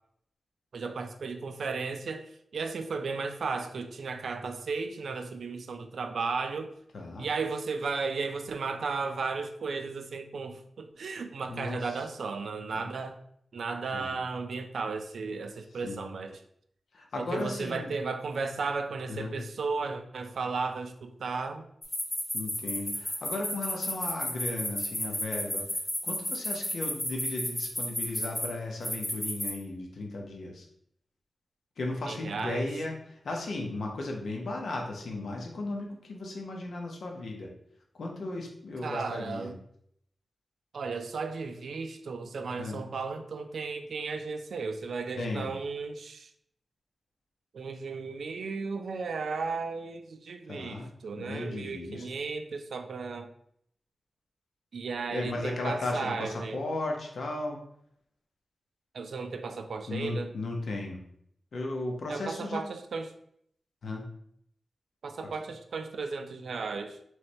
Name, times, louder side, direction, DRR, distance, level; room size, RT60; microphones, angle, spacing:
voice 1, 0.7-6.7 7.2-13.2 13.5-16.4 17.2-21.6 32.1-32.7 38.8-39.6 40.7-46.3 47.5-53.3 54.7-56.6 58.9-60.3 62.1-63.1 65.0-67.0, right 4 dB, 85° right, 7 dB, 0.4 m, -35 dB
voice 2, 6.9-7.3 11.5-11.8 12.7-12.8 13.9-14.2 15.8-16.1 16.9-18.0 19.1-19.3 22.3-25.6 26.0-30.6 31.8-37.5 38.0-39.5 42.6-42.8 45.2-45.5 50.5-50.9 51.2-52.1 55.1-57.6 59.9-61.0 61.5-62.6 63.8-64.1, left 2 dB, 80° left, 1 dB, 0.9 m, -35 dB
sound 1, 21.8-28.5 28.8-29.5, left 1 dB, 20° left, 1.0 m, -32 dB
3.2 x 3.2 x 4.0 m, 0.69 s
wide cardioid pair, 130°, 0 cm